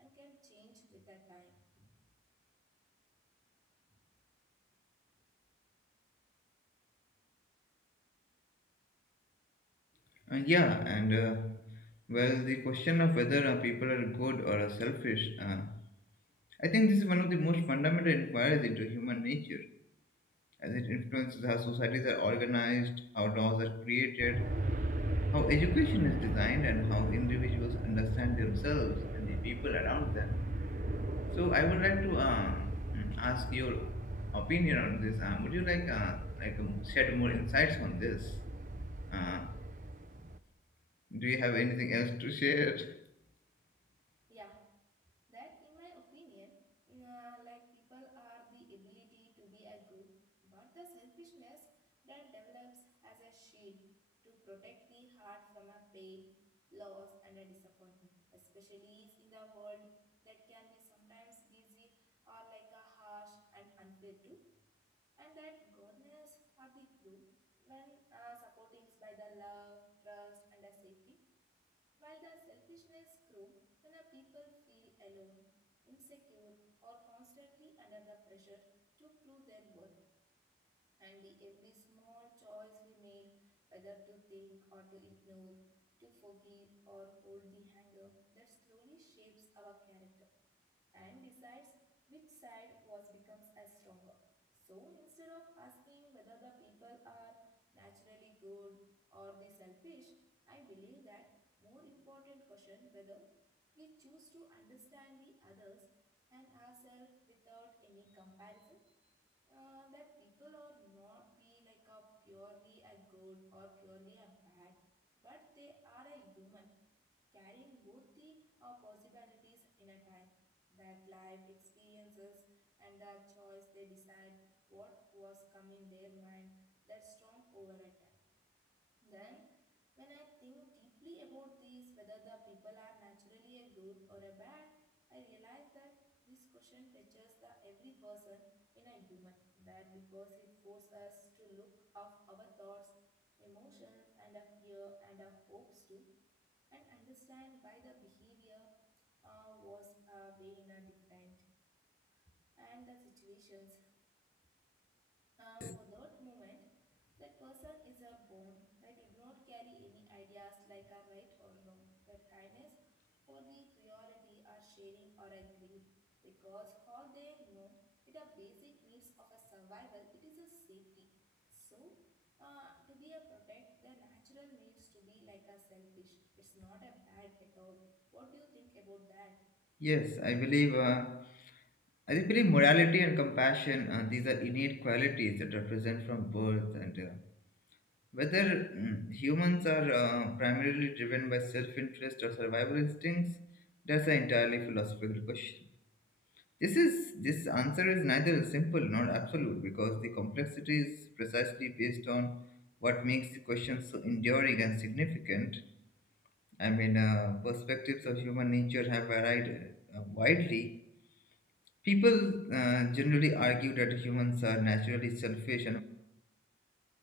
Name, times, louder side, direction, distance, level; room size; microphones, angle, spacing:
voice 1, 0.0-2.0 3.9-4.0 44.3-44.8 45.3-53.9 54.2-56.4 56.7-59.9 60.2-64.5 65.2-67.3 67.6-71.2 72.0-75.4 75.8-78.7 79.0-80.1 81.0-90.3 90.9-91.8 92.1-94.2 94.6-100.2 100.5-103.3 103.7-105.9 106.3-114.8 115.2-116.7 117.3-120.3 120.7-124.4 124.7-128.1 129.0-129.6 130.0-134.8 135.1-143.0 143.4-146.1 146.7-148.8 149.2-151.5 152.6-153.9 155.4-156.7 157.2-163.0 163.3-165.9 166.2-171.1 171.5-172.1 172.4-179.5, right 1 dB, 20° right, 4.7 m, -58 dB
voice 2, 10.3-11.8 12.1-15.8 16.6-19.7 20.6-24.5 25.3-30.4 31.3-33.9 34.3-38.3 39.1-39.6 41.1-43.0 155.6-155.7 179.8-181.3 182.1-187.2 188.1-193.4 193.8-195.7 196.6-202.4 202.8-205.6 206.6-210.8 211.8-215.8, left 2 dB, 50° left, 1.3 m, -32 dB
Aircraft, 24.2-40.4, right 1 dB, 45° right, 1.3 m, -37 dB
28.0 x 22.5 x 7.2 m
head